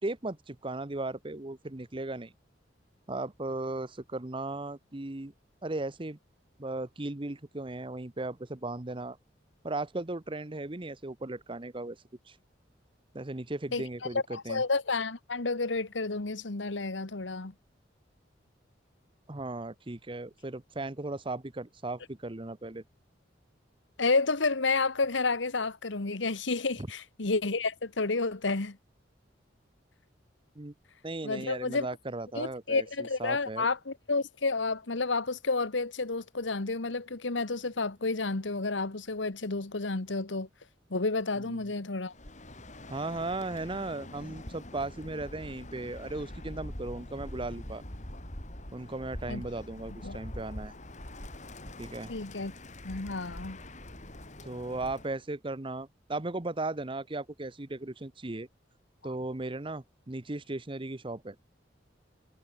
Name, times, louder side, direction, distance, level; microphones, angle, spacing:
voice 1, 0.0-2.3 3.1-5.3 5.6-6.2 6.6-9.2 9.6-12.0 12.3-12.4 13.1-14.6 19.3-22.8 26.8-26.9 30.5-30.7 31.0-33.7 41.4-41.7 42.9-47.8 48.7-50.7 51.8-52.1 54.4-58.5 59.0-61.4, right 2 dB, 30° right, 1.0 m, -36 dB
voice 2, 14.3-17.5 24.0-28.8 31.2-31.9 32.3-40.5 40.9-42.1 49.3-49.4 50.0-50.2 52.1-52.5 52.8-53.6, left 3 dB, 80° left, 1.4 m, -30 dB
Bird, 42.1-55.2, left 1 dB, 40° left, 4.6 m, -44 dB
head